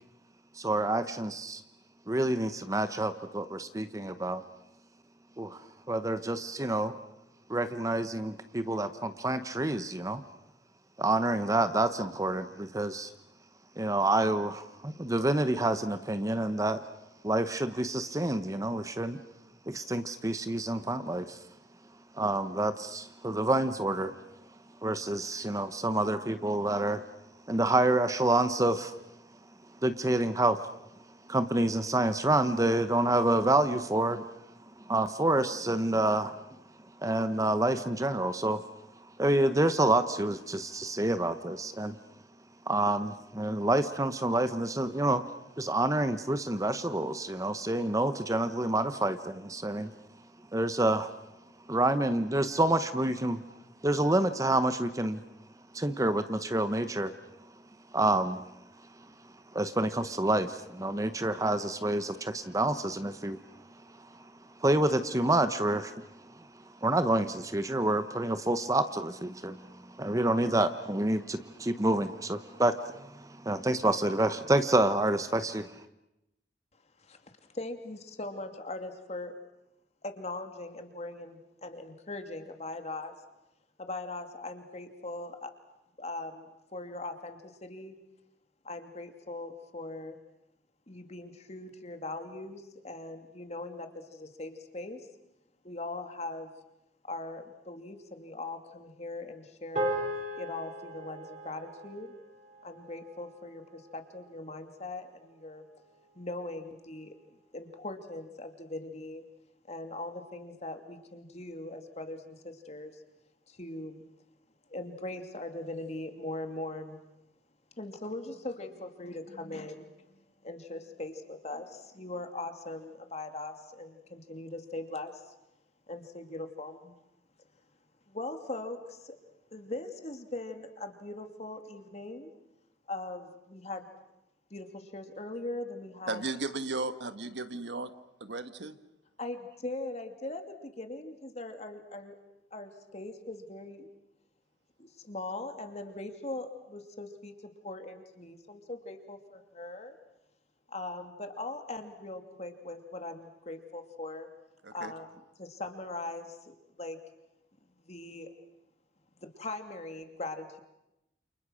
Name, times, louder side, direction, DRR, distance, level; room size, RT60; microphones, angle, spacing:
voice 1, 0.6-1.6 2.1-4.4 5.4-5.6 5.9-7.0 7.5-10.2 11.0-13.1 13.8-16.8 17.2-19.2 19.7-21.4 22.1-24.1 24.8-27.0 27.5-29.0 29.8-30.7 31.3-34.3 34.8-36.4 37.0-38.6 39.2-42.0 42.7-45.2 45.6-49.9 50.5-51.1 51.7-53.4 53.8-55.2 55.7-57.1 57.9-58.4 59.5-63.4 64.0-64.1 64.6-66.0 66.4-66.5 66.8-75.8, right 1 dB, 20° right, 11 dB, 1.0 m, -28 dB
voice 2, 77.0-79.3 80.0-83.1 83.8-85.5 86.0-87.9 88.6-90.2 90.9-95.1 95.6-96.5 97.1-99.9 100.4-102.1 102.6-105.7 106.1-107.1 107.5-109.2 109.7-113.0 113.5-114.0 114.7-117.0 117.8-125.3 125.9-126.9 128.1-129.2 129.5-132.3 132.9-133.9 134.5-136.3 139.2-142.2 142.5-143.9 144.8-150.0 150.7-154.3 154.7-157.0 157.9-158.3 159.2-160.6, left 2 dB, 40° left, 6 dB, 2.6 m, -40 dB
sound 1, 99.8-104.3, right 1 dB, 45° right, 6.1 m, -37 dB
voice 3, 136.1-137.9 138.2-138.8 154.6-154.9, right 3 dB, 85° right, 11 dB, 1.4 m, -35 dB
29.0 x 29.0 x 6.4 m, 0.89 s
head